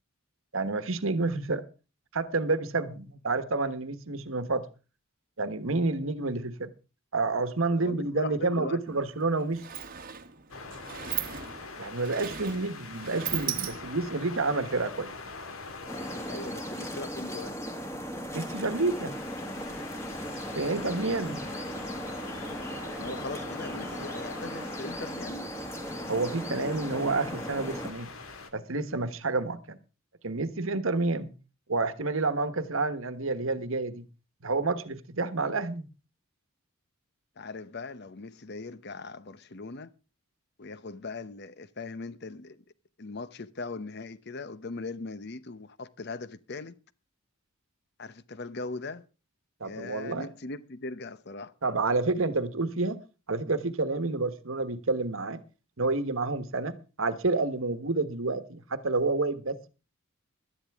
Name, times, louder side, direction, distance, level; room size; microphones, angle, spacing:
voice 1, 0.5-1.6 2.1-4.7 5.4-6.7 7.1-9.6 11.8-15.1 18.3-19.1 20.5-21.4 26.1-28.1 28.5-29.8 30.2-31.3 31.7-34.0 34.4-35.9 49.6-50.3 51.6-53.0 53.3-55.4 55.8-59.7, right 3 dB, 70° right, 1.3 m, -29 dB
voice 2, 7.8-9.0 16.3-17.7 22.9-25.5 37.4-39.9 40.6-42.6 43.0-46.7 48.0-49.0 49.6-51.5, left 3 dB, 50° left, 0.8 m, -40 dB
Sliding door, 8.9-9.0 9.3-14.2, right 10 dB, 40° right, 1.1 m, -37 dB
sound 1, 10.5-28.5, left 3 dB, 75° left, 2.0 m, -44 dB
sound 2, 15.9-27.9, equal, 15° left, 2.0 m, -37 dB
17.5 x 12.0 x 3.6 m
head